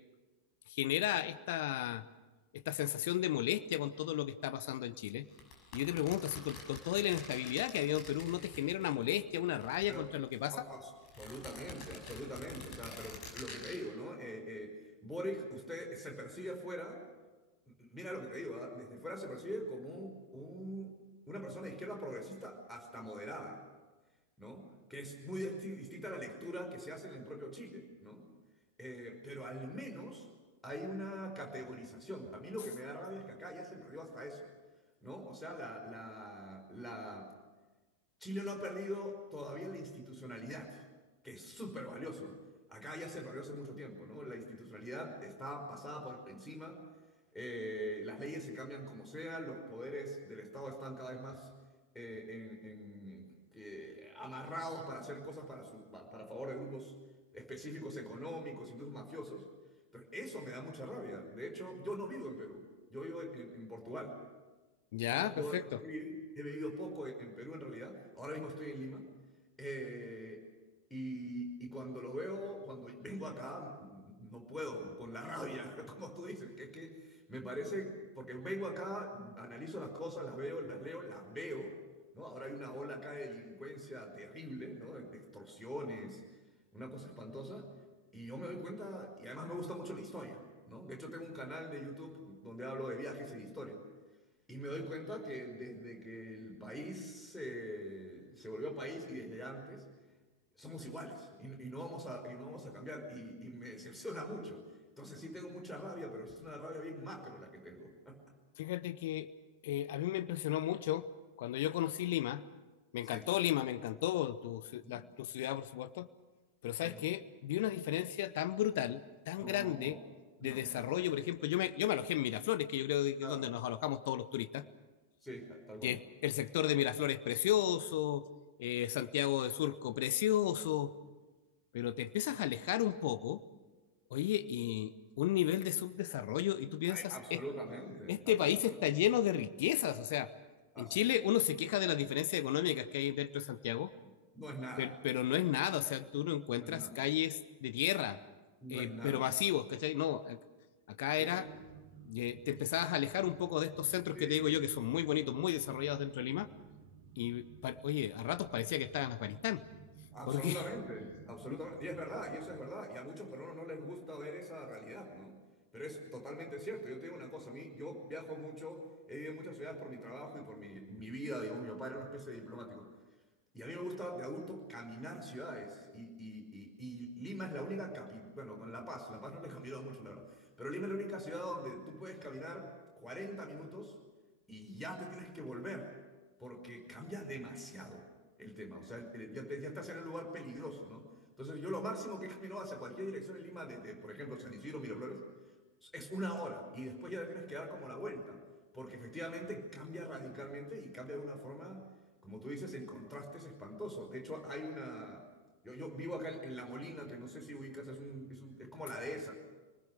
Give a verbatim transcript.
genera esta, esta sensación de molestia con todo lo que está pasando en Chile. Y yo te pregunto, así, con, con toda la inestabilidad que ha habido en Perú, ¿no te genera una molestia, una rabia pero, contra lo que pasa? Absolutamente, absolutamente. O sea, pero lo que te digo, ¿no? Eh, eh, Boric, usted se percibe afuera, mira lo que te digo, ¿eh? Desde fuera se percibe como un, una persona de izquierda progresista hasta moderada, ¿no? Que es muy distinta a la lectura que se hace en el propio Chile, ¿no? Eh, pero al menos hay una categorización. A mí lo que me da rabia es que acá ya se perdió hasta eso, ¿no? O sea, la, la, la... Chile no ha perdido todavía la institucionalidad, que es súper valioso. Acá ya se perdió hace mucho tiempo, ¿no? La institucionalidad está pasada por encima, eh, las leyes se cambian como sea, los poderes del Estado están cada vez más eh, en, en, eh, amarrados para hacer cosas para, su, para favor de grupos específicos económicos, incluso mafiosos. Pero eso me da mucha rabia. De hecho, yo no vivo en Perú, yo vivo en, en Portugal. Ya, perfecto. He, he vivido poco en, en Perú en realidad, ahora mismo estoy en Lima. Eh, y, y cuando lo veo, cuando vengo acá, no puedo con la rabia, como tú dices, que es que me parece, porque vengo acá, analizo las cosas, las veo, las leo, las veo, ¿no? Ahora hay una ola acá de delincuencia terrible, ¿no? De extorsiones, una cosa espantosa, y yo me doy cuenta, y además me gusta mucho la historia, ¿no? De hecho tengo un canal de YouTube donde hablo de viajes y historia, y me doy cuenta que desde que el país se, se volvió país y desde antes, somos iguales y, y, no vamos a, y no vamos a cambiar, y, y me decepciona mucho. Entonces sí tengo mucha rabia, pero es una rabia bien macro la que tengo. Fíjate que eh, a mí me impresionó mucho cuando yo conocí Lima. Me encantó Lima, me encantó tu, la, tu ciudad, por supuesto, pero ¿sabes qué? Vi una diferencia tan brutal, tan grande de desarrollo. Por ejemplo, yo me, yo me alojé en Miraflores, que yo creo que es donde nos alojamos todos los turistas. Sí, que el sector de Miraflores es precioso, eh, Santiago de Surco precioso, pero te empiezas a alejar un poco, oye, y un nivel de subdesarrollo, y tú piensas, Ay, absolutamente, este país está lleno de riquezas. O sea, en Chile uno se queja de las diferencias económicas que hay dentro de Santiago, no es nada. Pero, pero no es nada. O sea, tú no encuentras no calles de tierra, no eh, pero masivos, ¿cachai? No, acá era... te empezabas a alejar un poco de estos centros que te digo yo que son muy bonitos, muy desarrollados dentro de Lima, y oye, a ratos parecía que estaban en Afganistán. Absolutamente, absolutamente, y es verdad, y eso es verdad, y a muchos peruanos no les gusta ver esa realidad, ¿no? Pero es totalmente cierto. Yo te digo una cosa, a mí, yo viajo mucho, he vivido en muchas ciudades por mi trabajo y por mi, mi vida, digamos, mi papá era una especie de diplomático, y a mí me gusta de adulto caminar ciudades, y, y, y, y Lima es la única capital, bueno, con La Paz, La Paz no me ha cambiado mucho, la verdad, pero Lima es la única ciudad donde tú puedes caminar cuarenta minutos y ya te tienes que volver, porque cambia demasiado el tema, o sea, ya, te, ya estás en un lugar peligroso, ¿no? Entonces yo lo máximo que he caminado hacia cualquier dirección en Lima, desde, por ejemplo, San Isidro, Miraflores, es una hora, y después ya te tienes que dar como la vuelta, porque efectivamente cambia radicalmente y cambia de una forma, como tú dices, el contraste es espantoso. De hecho, hay una... Yo, yo vivo acá en La Molina, que no sé si ubicas, es, un, es, un, es como la dehesa,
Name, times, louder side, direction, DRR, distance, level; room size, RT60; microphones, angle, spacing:
voice 1, 0.7-2.0 2.5-5.3 5.7-10.5 64.9-65.6 108.6-109.3 109.6-111.1 111.4-112.4 112.9-116.1 116.6-119.0 119.3-120.0 120.4-124.6 125.8-128.2 128.6-130.9 131.7-133.4 134.1-137.4 138.1-140.3 140.8-143.9 144.8-148.2 148.7-150.4 150.9-151.5 152.1-156.5 157.2-159.6 160.3-160.7, left 13 dB, 55° left, 14 dB, 0.8 m, -33 dB
sound 1, 5.3-9.1 9.4-10.5 11.0-13.8, left 3 dB, 40° left, 6.1 m, -48 dB
voice 2, 10.5-10.9 11.2-17.0 17.7-20.9 21.3-23.6 24.4-28.3 28.8-30.3 30.6-34.5 35.0-37.3 38.2-40.8 41.2-42.4 42.7-46.8 47.3-51.5 51.9-56.9 57.3-59.5 59.9-62.6 62.9-64.2 65.1-69.1 69.6-70.4 70.9-81.8 82.1-86.2 86.7-87.7 88.1-93.8 94.5-99.8 100.6-104.6 105.0-108.2 113.0-113.2 114.8-115.0 116.8-117.0 119.4-119.9 120.4-121.0 123.2-123.5 125.2-125.9 136.9-138.8 140.7-141.1 144.3-144.9 146.5-147.0 148.6-149.3 151.2-151.5 154.1-154.5 160.1-165.4 165.7-172.9 173.5-182.7 183.0-184.0 184.5-185.9 186.4-188.0 188.4-191.1 191.4-195.2 195.8-198.4 198.7-201.9 202.2-205.3 205.6-209.3, equal, 5° left, 2 dB, 5.4 m, -43 dB
sound 2, 151.4-162.6, right 8 dB, 50° right, 2.2 m, -56 dB
28.0 x 20.0 x 6.7 m, 1.2 s
figure-of-eight pair, 90°, 0 cm